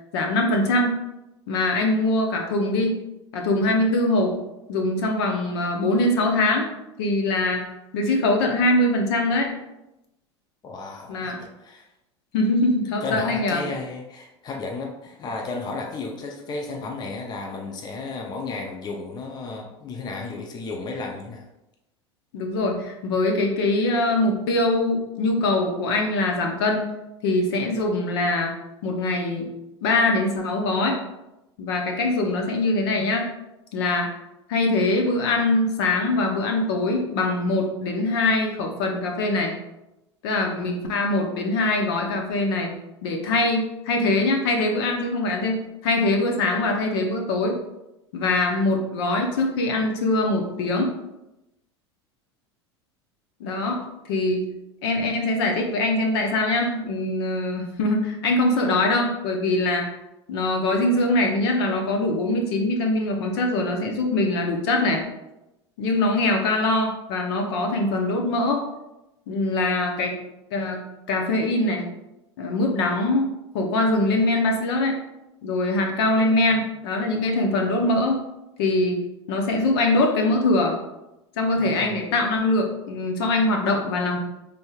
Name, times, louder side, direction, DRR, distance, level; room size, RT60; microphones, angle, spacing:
voice 1, 0.1-1.0 1.5-3.0 3.3-4.4 4.7-6.7 7.0-7.7 7.9-9.5 11.1-11.4 12.3-13.6 22.3-26.9 27.2-28.5 28.8-29.5 29.8-31.0 31.6-33.3 33.7-34.1 34.5-39.6 40.2-42.7 43.0-47.6 48.1-50.9 53.4-53.8 54.1-54.5 54.8-59.9 60.3-65.0 65.8-68.6 69.3-70.1 70.5-70.8 71.1-71.9 72.4-73.3 73.5-75.0 75.4-78.2 78.6-79.0 79.3-80.8 81.4-84.2, left 2 dB, 60° left, 2 dB, 0.8 m, -23 dB
voice 2, 10.6-11.9 13.0-21.5 76.5-76.7 81.6-82.0, left 3 dB, 30° left, 1 dB, 0.6 m, -33 dB
5.2 x 3.4 x 2.3 m, 0.93 s
figure-of-eight pair, 75°, 15 cm